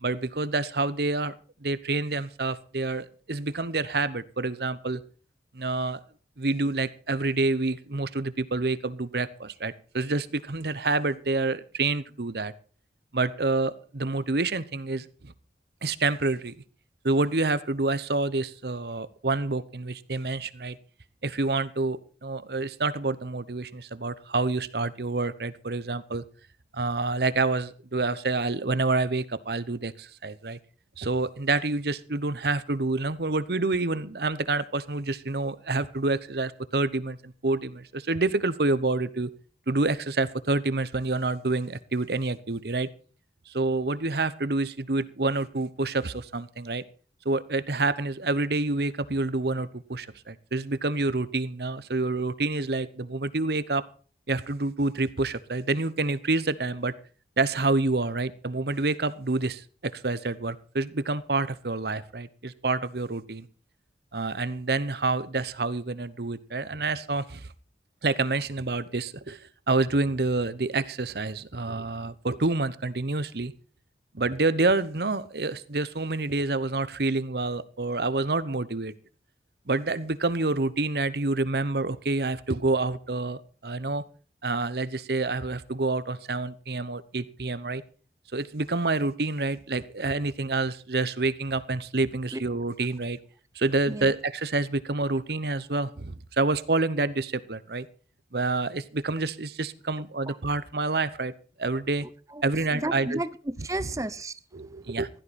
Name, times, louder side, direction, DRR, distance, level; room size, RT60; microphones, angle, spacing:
voice 1, 0.0-1.4 1.6-5.0 5.5-6.0 6.4-12.5 13.1-15.3 15.8-16.5 17.0-20.8 21.2-26.2 26.7-30.6 31.0-39.3 39.7-42.9 43.5-46.8 47.2-53.8 54.3-56.9 57.4-63.5 64.1-67.5 68.0-69.4 69.7-73.5 74.1-78.9 79.7-84.0 84.4-87.8 88.3-93.2 93.5-97.9 98.3-101.3 101.6-102.1 102.4-103.2 104.5-105.1, right 3 dB, 65° right, 16 dB, 1.0 m, -28 dB
voice 2, 102.3-104.3, right 2 dB, 20° right, 16 dB, 0.7 m, -33 dB
16.0 x 13.0 x 4.3 m, 0.40 s
head